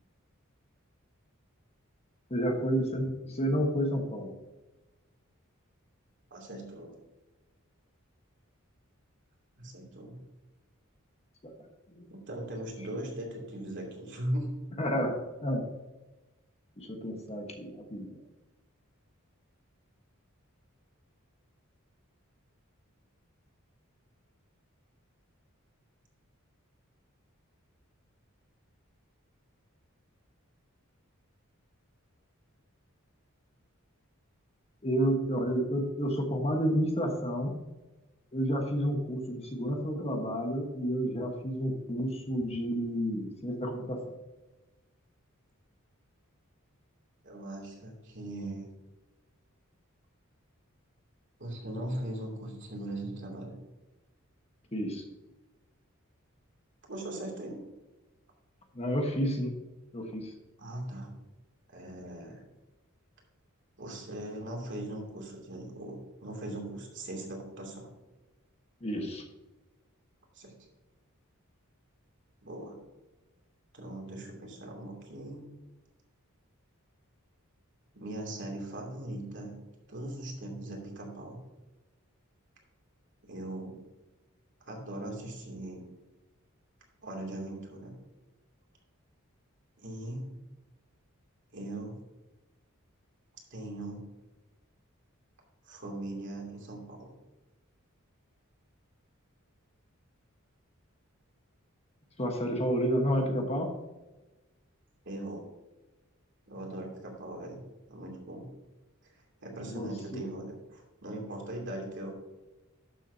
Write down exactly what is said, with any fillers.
Você já foi, você, você não foi em São Paulo. Acertou. Acertou. Então temos dois detetives aqui. Deixa eu pensar aqui rapidinho. Eu, eu, eu sou formado em administração, eu já fiz um curso de segurança no trabalho e eu já fiz um curso de ciência da computação. Eu acho que você não fez um curso de segurança do trabalho. Fiz. Poxa, eu acertei. Não, eu fiz sim, eu fiz. Ah, tá. É... Você não fez um curso de não fez um curso de ciência da computação. Isso. Certo. Boa. Então, deixa eu pensar um pouquinho. Minha série favorita de todos os tempos é Pica-Pau. Eu adoro assistir Hora de Aventura. E eu tenho família em São Paulo. Sua série favorita não é Pica-Pau? Eu, eu adoro Pica-Pau, é, é muito bom. É impressionante, eu tenho, olha, não importa a idade que eu,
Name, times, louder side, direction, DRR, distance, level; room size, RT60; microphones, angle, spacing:
voice 1, 2.3-4.3 11.4-11.5 11.9-12.1 14.8-15.1 15.4-15.6 16.8-18.2 34.8-37.5 38.3-44.0 54.7-55.0 58.7-59.5 59.9-60.3 68.8-69.2 102.2-103.7 109.6-110.2, equal, 30° left, 3 dB, 1.3 m, -30 dB
voice 2, 6.3-6.9 9.6-10.2 12.1-14.5 47.2-48.7 51.4-53.6 56.9-57.6 60.6-61.1 61.7-62.4 63.8-67.9 70.3-70.5 72.4-72.8 73.7-75.5 77.9-79.6 79.9-81.4 83.2-83.8 84.7-85.8 87.0-87.9 89.8-90.2 91.5-92.0 93.5-94.0 95.7-97.1 105.0-105.4 106.5-107.6 107.9-108.5 109.4-110.4 110.7-112.1, right 1 dB, 55° right, -1 dB, 2.7 m, -39 dB
12.0 x 7.4 x 2.8 m, 1.1 s
head